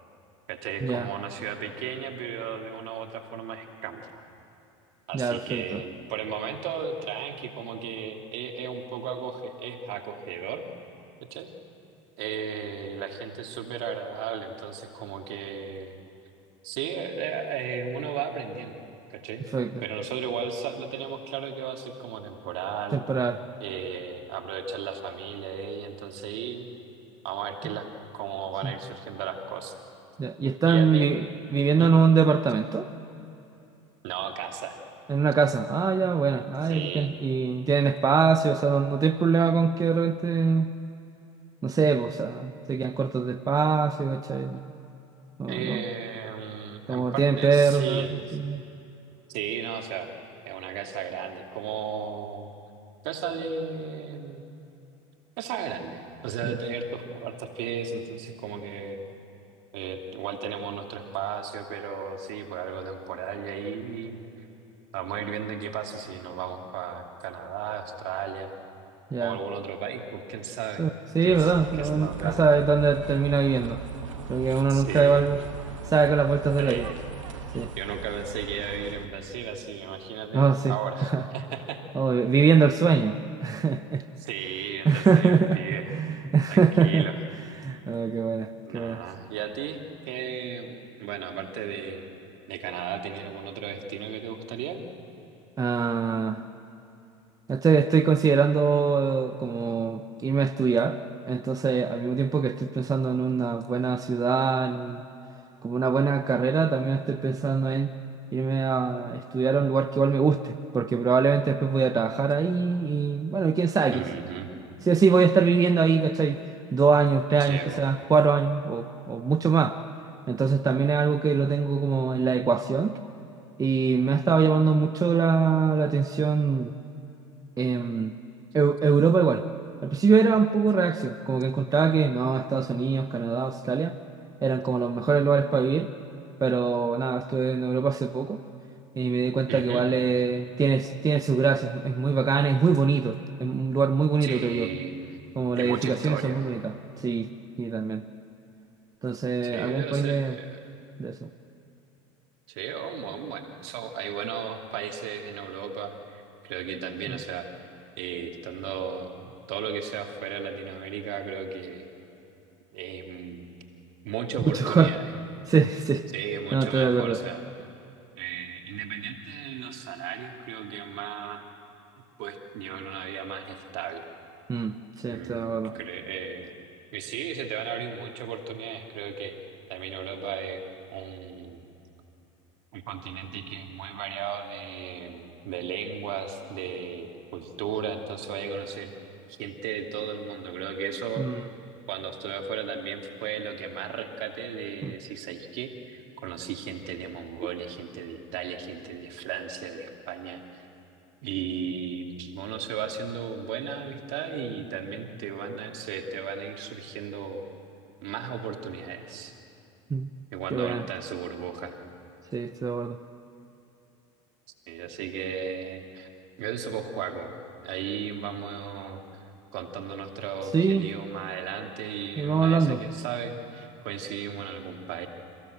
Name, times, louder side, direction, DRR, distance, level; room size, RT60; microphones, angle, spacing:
voice 1, 0.5-4.2 5.1-10.6 11.3-11.5 12.2-16.0 16.6-18.8 19.1-19.4 19.8-23.0 23.6-26.7 27.2-27.9 28.1-29.7 30.7-31.2 31.8-32.0 34.0-34.8 36.7-37.1 45.5-48.4 49.3-50.1 50.5-52.5 53.0-54.5 55.4-59.0 59.7-64.2 64.9-68.5 69.2-70.9 71.2-72.4 74.7-75.3 76.6-77.1 77.8-81.8 84.2-85.9 86.5-87.2 88.6-92.1 92.5-94.8 113.9-114.5 117.4-117.8 139.5-139.8 144.2-144.9 145.6-146.4 149.4-150.6 152.5-157.5 158.0-161.9 162.7-163.5 164.0-165.1 166.1-167.4 168.2-171.4 172.2-174.0 175.1-176.5 176.9-179.4 179.7-180.6 180.9-181.7 182.7-188.9 189.3-191.3 191.9-200.7 201.2-207.4 208.0-209.3 210.3-211.8 214.7-216.1 216.4-217.3 217.6-219.2 219.5-225.1, right 7 dB, 65° right, 4 dB, 2.6 m, -35 dB
voice 2, 5.1-5.8 19.5-19.7 22.9-23.4 28.6-28.7 30.2-31.2 31.5-32.9 35.1-40.7 41.6-44.6 45.4-45.8 46.9-48.6 56.4-56.5 69.1-69.4 70.8-70.9 71.1-73.8 74.3-75.4 75.9-76.9 77.5-77.7 80.3-80.8 81.0-81.2 81.9-83.1 83.4-84.1 84.8-85.6 85.9-87.1 87.6-89.0 95.6-96.4 97.5-101.0 101.3-105.0 105.6-107.9 108.3-114.0 114.9-116.4 116.7-119.8 120.3-123.0 123.6-126.7 127.6-128.1 128.5-129.4 129.8-134.0 134.4-135.9 136.4-138.4 139.0-144.7 145.4-147.3 147.6-148.0 149.0-150.4 151.0-151.3 157.1-157.2 164.4-164.9 165.5-166.0 166.5-167.2 174.5-175.8 191.2-191.4 194.8-194.9 209.9-210.1 210.5-210.8 212.3-213.0 220.5-220.9 222.2-222.8, right 5 dB, 20° right, 9 dB, 0.9 m, -23 dB
winter lake with some crowd and distant traffic, 71.3-79.1, right 6 dB, 90° right, 1.5 m, -38 dB
29.0 x 16.5 x 7.9 m, 2.9 s
hypercardioid pair, 85°, 16 cm